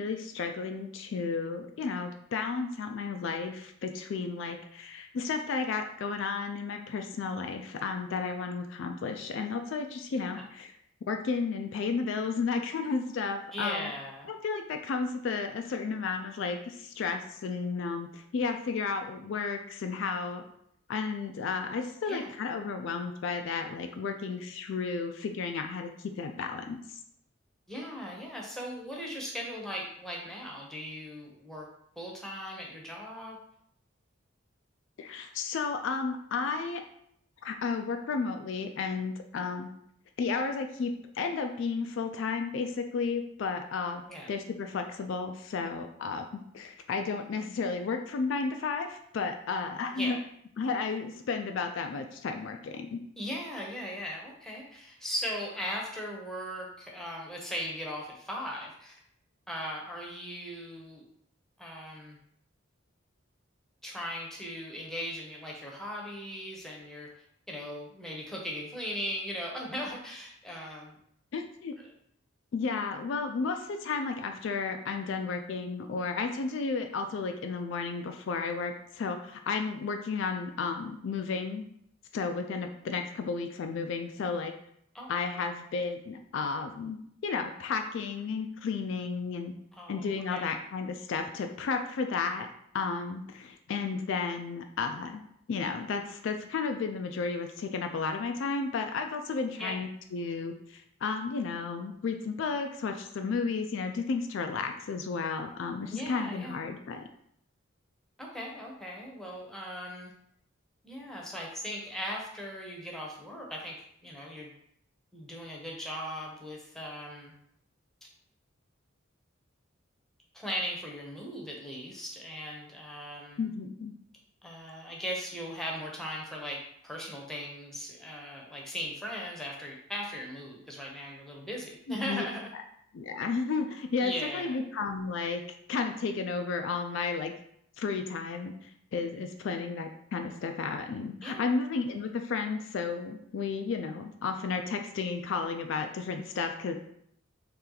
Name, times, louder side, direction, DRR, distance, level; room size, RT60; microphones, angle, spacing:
voice 1, 0.0-10.7 11.1-13.9 14.3-20.4 20.9-27.0 35.0-36.8 37.4-39.7 40.2-44.0 44.3-50.2 50.6-53.0 71.3-71.7 72.5-81.7 82.1-84.5 85.1-89.5 89.9-92.5 92.7-95.2 95.5-107.0 123.4-123.9 131.9-132.2 132.9-135.4 135.7-137.3 137.8-146.8, left 4 dB, 60° left, 5 dB, 0.3 m, -33 dB
voice 2, 13.5-14.3 22.1-22.3 27.7-31.7 32.0-33.4 44.1-44.3 49.9-50.2 53.2-59.0 59.5-61.0 61.6-62.2 63.8-67.1 67.5-71.0 84.9-85.1 89.7-90.5 99.6-99.7 105.9-106.6 108.2-110.1 110.8-113.8 114.0-114.5 115.1-117.3 120.3-123.4 124.4-132.5 134.0-134.5 141.2-141.4, equal, ahead, -2 dB, 0.7 m, -38 dB
3.2 x 2.8 x 3.8 m, 0.70 s
head